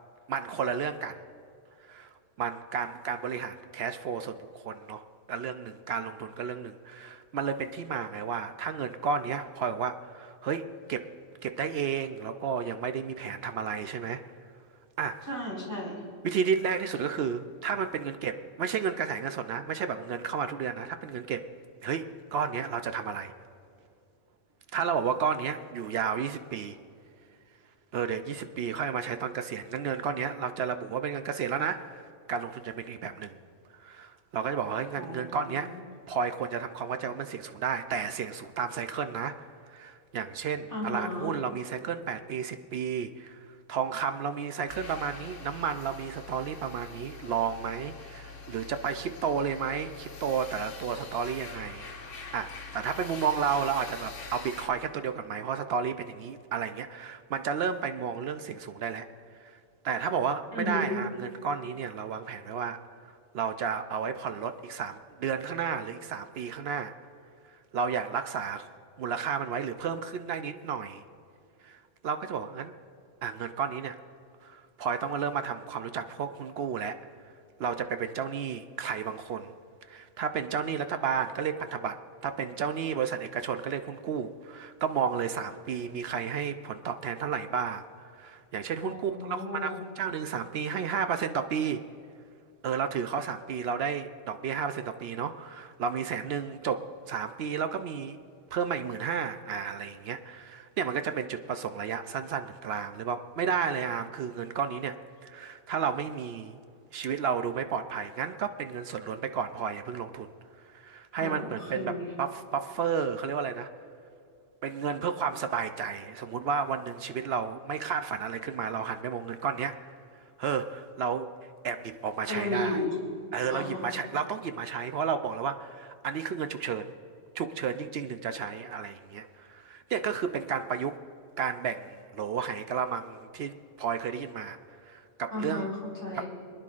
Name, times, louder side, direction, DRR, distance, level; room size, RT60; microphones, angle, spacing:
voice 1, 0.3-1.2 1.9-2.1 2.4-11.1 11.4-14.2 15.0-15.3 16.2-21.5 21.8-23.3 24.7-26.8 27.9-33.4 33.7-35.7 36.1-51.9 52.3-59.1 59.4-59.6 59.8-62.8 63.3-66.9 67.7-68.7 69.0-71.0 71.6-72.7 73.2-74.0 74.4-77.0 77.6-79.5 79.9-91.8 92.6-98.2 98.5-106.6 106.9-110.3 110.7-113.7 114.6-119.9 120.4-121.3 121.6-122.8 123.3-126.9 127.3-131.0 131.4-135.7 136.1-136.3, right 7 dB, 65° right, 9 dB, 0.7 m, -32 dB
voice 2, 15.3-16.0 35.0-35.8 40.7-41.4 60.5-61.0 88.8-89.8 111.2-112.1 122.3-123.0 123.5-124.0 135.3-136.3, left 1 dB, 15° right, -5 dB, 3.6 m, -34 dB
sound 1, 44.7-54.7, left 4 dB, 85° left, 1.4 m, -44 dB
26.0 x 10.0 x 2.4 m, 2.4 s
omnidirectional pair, 1.3 m